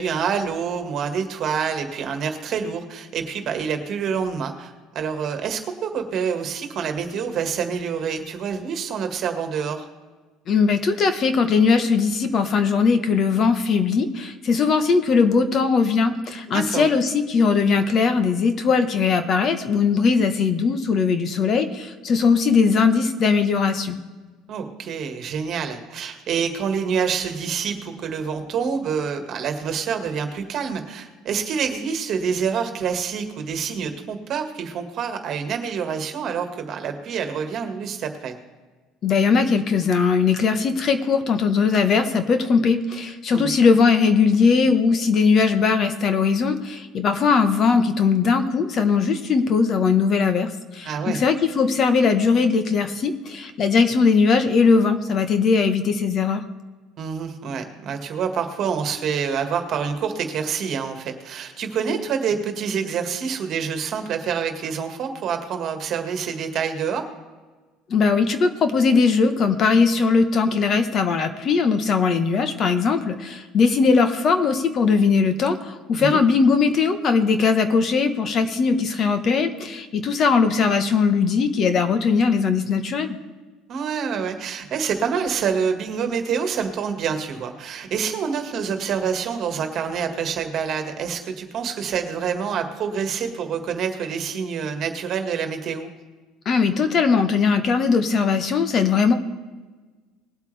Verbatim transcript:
eu un halo, moi d'étoiles et puis un air très lourd et puis, bah, il a plu le lendemain. Alors, heu, est-ce qu'on peut repérer aussi quand la météo va s'améliorer, tu vois, juste en observant dehors? Mm, ben, tout à fait, quand les nuages se dissipent en fin de journée et que le vent faiblit, c'est souvent signe que le beau temps revient. Un D'accord. ciel aussi qui redevient clair, des étoiles qui réapparaissent ou une brise assez douce au lever du soleil, ce sont aussi des indices d'amélioration. OK, génial. Et quand les nuages se dissipent ou que le vent tombe, heu, bah, l'atmosphère devient plus calme. Est-ce qu'il existe des erreurs classiques ou des signes trompeurs qui font croire à une amélioration alors que, bah, la pluie, elle revient juste après? Ben, il y en a quelques-uns. Une éclaircie très courte entre deux averses, ça peut tromper, surtout Mmh. si le vent est régulier ou si des nuages bas restent à l'horizon. Et parfois, un vent qui tombe d'un coup, ça annonce juste une pause avant une nouvelle averse. Ah Donc c'est ouais. vrai qu'il faut observer la durée de l'éclaircie, la direction des nuages et le vent. Ça va t'aider à éviter ces erreurs. Mmh. Ouais. Bah, tu vois, parfois, on se fait, avoir par une courte éclaircie, hein, en fait. Tu connais, toi, des petits exercices ou des jeux simples à faire avec les enfants pour apprendre à observer ces détails dehors? Bah oui, tu peux proposer des jeux comme parier sur le temps qu'il reste avant la pluie en observant les nuages, par exemple, dessiner leur forme aussi pour deviner le temps, ou faire un Mmh. bingo météo avec des cases à cocher pour chaque signe qui serait repéré. Et tout ça rend l'observation ludique et aide à retenir les indices naturels. Ouais, ouais, ouais. Eh, c'est pas mal ça, le bingo météo, ça me tente bien, tu vois. Et si on note nos observations dans un carnet après chaque balade, est-ce que tu penses que ça aide vraiment à progresser pour reconnaître les signes euh, naturels de la météo? Ah oui, totalement. Tenir un carnet d'observation, ça aide vraiment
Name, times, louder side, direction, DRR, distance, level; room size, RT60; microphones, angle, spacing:
voice 1, 0.0-9.9 16.5-16.8 24.5-38.3 43.3-43.5 50.9-51.2 57.0-67.0 76.0-76.2 83.7-95.9, right 6 dB, 45° right, 6 dB, 1.7 m, -27 dB
voice 2, 10.5-24.0 39.0-56.4 67.9-83.2 96.4-99.1, left 5 dB, 40° left, 9 dB, 1.1 m, -19 dB
20.0 x 8.2 x 3.4 m, 1.3 s
cardioid pair, 130°, 0 cm